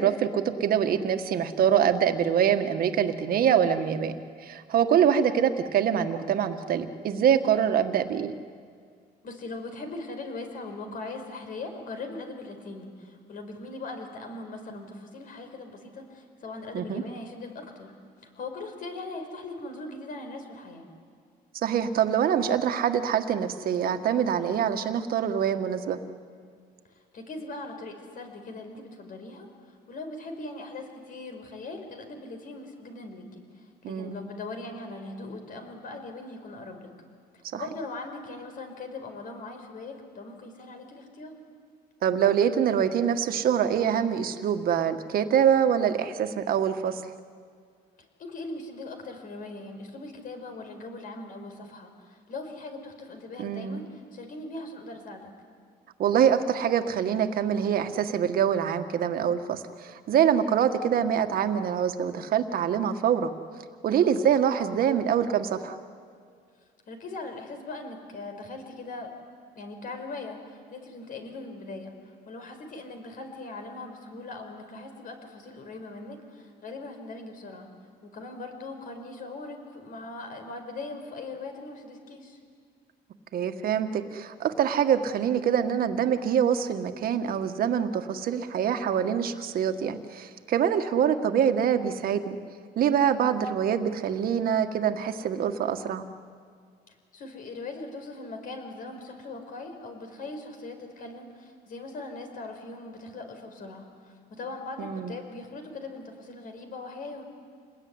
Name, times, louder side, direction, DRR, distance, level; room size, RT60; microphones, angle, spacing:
voice 1, 0.0-8.4 16.7-17.0 21.6-26.0 33.8-34.2 37.5-37.6 42.0-47.0 53.4-53.8 56.0-63.3 63.8-65.8 83.3-92.4 92.8-96.0 104.8-105.1, right 8 dB, 60° right, 7 dB, 1.8 m, -25 dB
voice 2, 9.2-17.9 18.2-20.8 26.9-36.9 37.3-41.4 48.2-55.3 66.9-69.1 69.6-77.7 78.0-82.4 96.9-107.2, left 2 dB, 55° left, 5 dB, 5.0 m, -40 dB
28.0 x 20.5 x 9.8 m, 2.1 s
cardioid pair, 110°, 17 cm